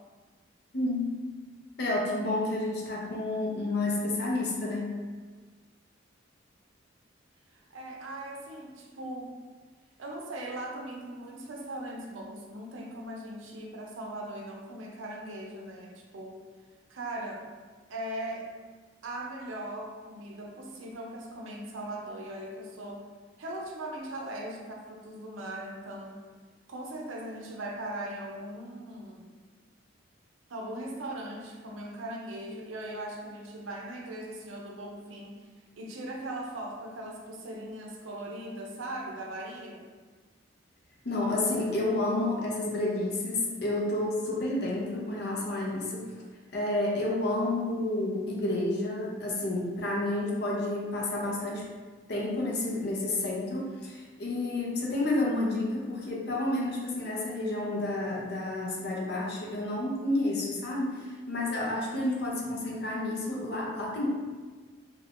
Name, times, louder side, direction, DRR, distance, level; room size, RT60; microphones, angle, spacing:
voice 1, 0.7-1.1 1.8-5.0 41.0-46.1 46.5-51.6 52.1-64.1, left 2 dB, 55° left, -3 dB, 0.6 m, -30 dB
voice 2, 7.5-9.3 10.0-16.4 16.9-17.4 17.9-18.5 19.0-23.0 23.4-26.2 26.7-29.3 30.5-35.4 35.8-39.8, right 1 dB, 80° right, 0 dB, 0.5 m, -39 dB
2.4 x 2.3 x 3.4 m, 1.4 s
head